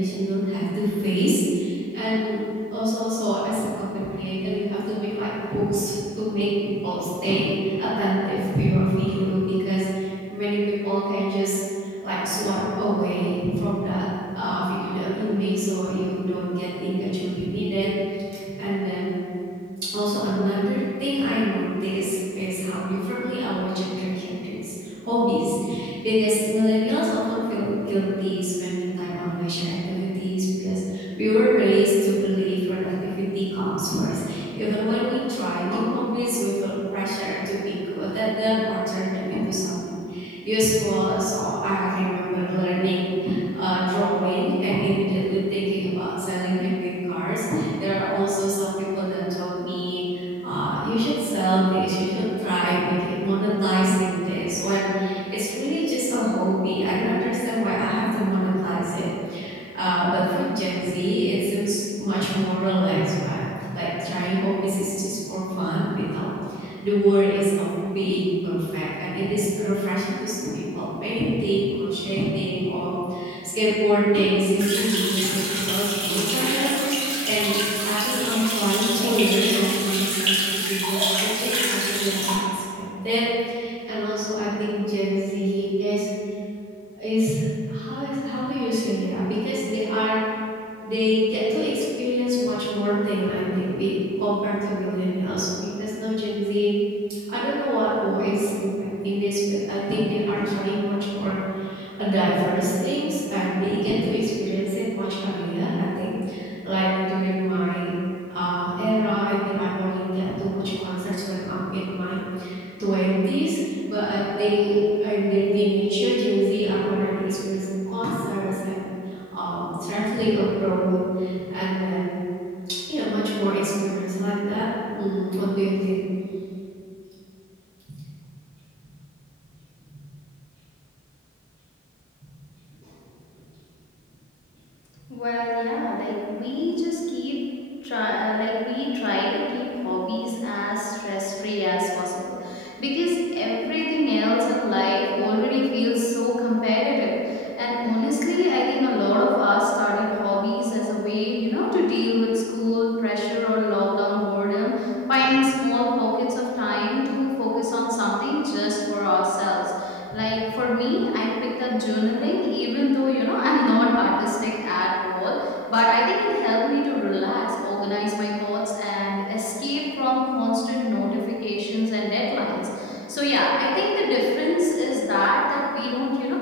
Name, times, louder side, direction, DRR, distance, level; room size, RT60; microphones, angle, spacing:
voice 1, 0.0-2.4 2.7-11.6 12.0-14.1 14.3-17.9 18.3-19.2 19.9-63.4 63.7-86.1 86.9-90.2 90.9-96.7 97.3-107.9 108.3-122.2 122.7-124.7 125.0-126.0 160.1-160.2, equal, 55° right, -12 dB, 1.2 m, -24 dB
sound 1, 74.6-82.3, right 1 dB, 35° right, 0.5 m, -26 dB
voice 2, 135.1-137.4 137.8-176.4, left 1 dB, 65° left, -2 dB, 0.4 m, -23 dB
2.6 x 2.0 x 2.6 m, 2.5 s
head